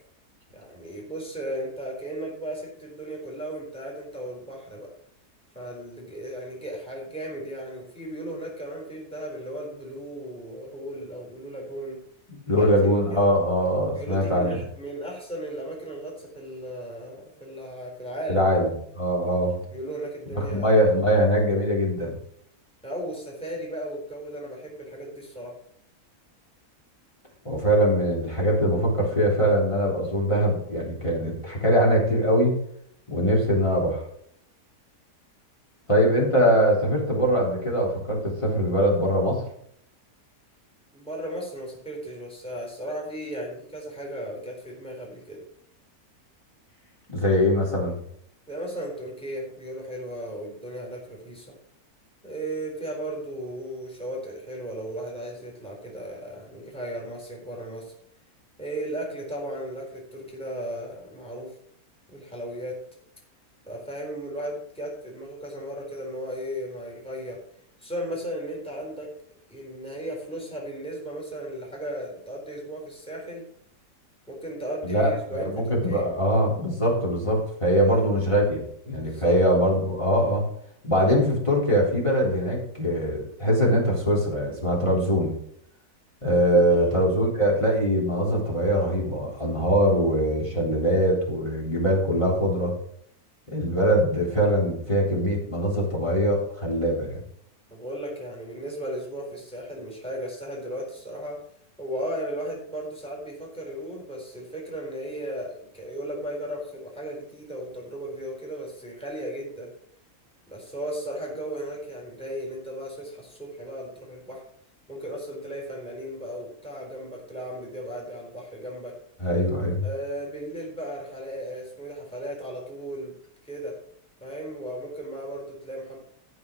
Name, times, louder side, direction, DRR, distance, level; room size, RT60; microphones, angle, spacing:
voice 1, 0.5-4.9 5.5-12.0 12.6-12.7 13.1-13.3 13.9-18.5 19.7-20.8 22.8-25.6 40.9-45.5 48.5-51.5 52.2-57.9 58.6-61.5 62.1-62.8 63.7-67.4 67.8-69.1 69.5-73.4 74.3-76.1 77.8-78.1 78.9-79.4 86.7-87.0 97.7-101.4 101.8-109.7 110.5-114.4 114.9-118.9 119.8-123.1 123.4-123.7 124.2-126.0, right 1 dB, 5° left, -3 dB, 4.2 m, -36 dB
voice 2, 12.3-14.6 18.3-19.6 20.4-22.2 27.4-32.6 33.1-34.0 35.9-39.4 47.1-48.0 74.8-80.5 80.8-85.3 86.2-92.8 93.5-97.2 119.2-119.9, equal, 20° left, -3 dB, 3.8 m, -22 dB
14.0 x 6.6 x 5.3 m, 0.66 s
omnidirectional pair, 1.6 m